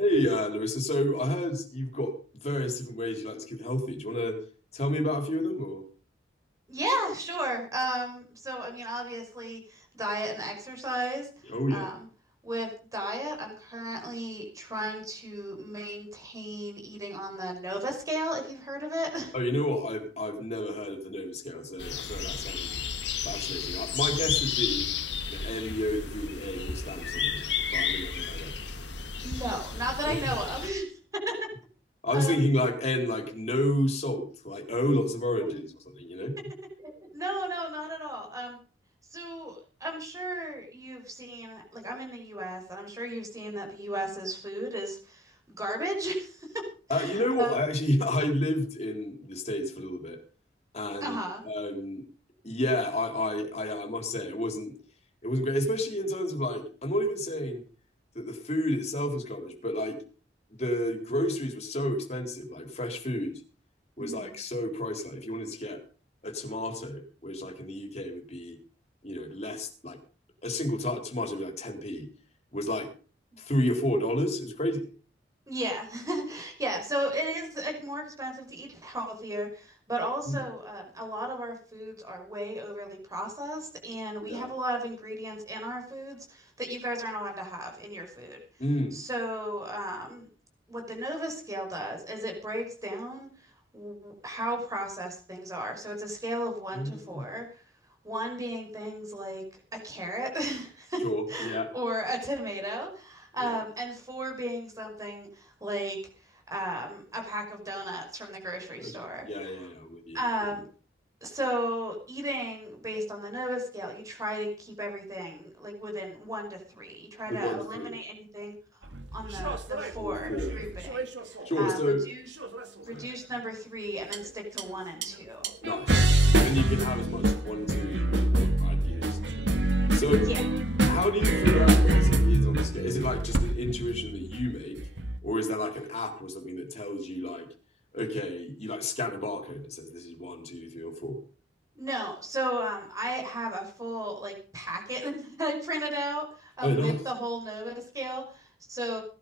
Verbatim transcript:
Hey, uh, Larissa. So I heard you've got various different ways you like to keep healthy. Do you want to tell me about a few of them, or? Yeah, sure. Um, so I mean, obviously, diet and exercise. Oh yeah. Um, with diet, I'm currently trying to maintain eating on the Nova scale, if you've heard of it. Oh, you know what? I've I've never heard of the Nova scale, so, so that sounds fascinating. Uh, My guess would be that N O V A will stand for something, but I really don't know that. No, not that I know of. I was um, thinking like N, like no salt, like O, lots of oranges or something, you know? No, no, not at all. Um, so I'm sure you've seen, like I'm in the U S, and I'm sure you've seen that the US's food is garbage. uh, you know what? Um, Actually, I lived in the States for a little bit, and uh-huh. um, yeah, I, I, I, I must say it wasn't, it wasn't great, especially in terms of like, I'm not even saying that the food itself was garbage, but like the groceries were so expensive. Like fresh food was like so pricey. Like if you wanted to get a tomato, which like in the U K would be, you know, less, like a single t- tomato would be like ten p, was like three or four dollars. It was crazy. Yeah, yeah. So it is like more expensive to eat healthier, but also uh, a lot of our foods are way overly processed, and we have a lot of ingredients in our foods that you guys aren't allowed to have in your food. Mm. So um, what the Nova scale does is it breaks down how processed things are. So it's a scale of one mm. to four. One being things like a carrot sure, yeah. or a tomato, um, yeah. and four being something like um, a pack of donuts from the grocery store. Yeah, yeah, yeah. Um, so eating based on the Nova scale, you try to keep everything like within one to three. You try to one eliminate three. anything on the, the four grouping. Sure, um, so reduce, reduce number three and then stick to one and two. Nice. And you can have as much one, two, ideas. So yeah. How do you figure out what it is on the scale? Is it like just an intuition that you make, or is there like an app or something that tells you like, okay, you like scan a barcode that says this is one, two, three, or four? No, so um, I have a full like packet that I printed out um, oh, nice. with the whole Nova scale. So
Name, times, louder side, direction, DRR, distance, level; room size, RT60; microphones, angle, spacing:
voice 1, 0.0-4.4 4.7-5.8 11.5-11.8 19.3-22.8 23.2-24.9 25.3-27.4 27.7-28.5 30.1-30.4 32.0-35.6 36.0-36.3 46.9-50.2 50.7-51.2 51.4-52.0 52.4-54.7 55.2-57.6 58.1-60.0 60.6-63.4 64.0-65.8 66.2-68.6 69.0-70.0 70.4-72.1 72.5-72.9 73.4-74.8 80.3-80.4 84.2-84.5 88.6-89.0 96.7-97.3 101.0-101.7 103.4-103.5 108.8-108.9 109.2-110.2 117.3-118.0 120.0-120.7 121.4-122.1 122.9-123.1 125.6-126.0 126.3-129.2 129.9-130.3 130.9-134.8 135.2-137.5 137.9-141.2 146.6-147.0, left 1 dB, 40° left, 5 dB, 4.0 m, -30 dB
voice 2, 6.7-11.3 11.7-12.1 12.4-19.4 29.2-31.3 32.1-32.4 35.4-35.7 36.8-38.6 39.1-47.6 51.0-51.4 64.0-64.3 73.3-73.4 75.5-88.4 88.9-90.3 90.7-97.6 98.0-99.4 99.8-101.0 101.3-106.0 106.3-109.7 110.1-110.6 111.2-118.5 119.1-122.3 122.9-125.5 130.2-130.4 141.8-149.0, right 1 dB, 20° right, 3 dB, 5.6 m, -35 dB
sound 1, 21.8-30.7, left 7 dB, 75° left, 2.4 m, -32 dB
sound 2, 118.9-121.5 122.4-122.9 124.1-124.3 124.6-124.7 125.0-125.1 125.4-135.2, right 1 dB, 85° right, 1.8 m, -25 dB
19.0 x 11.5 x 5.5 m, 0.39 s
head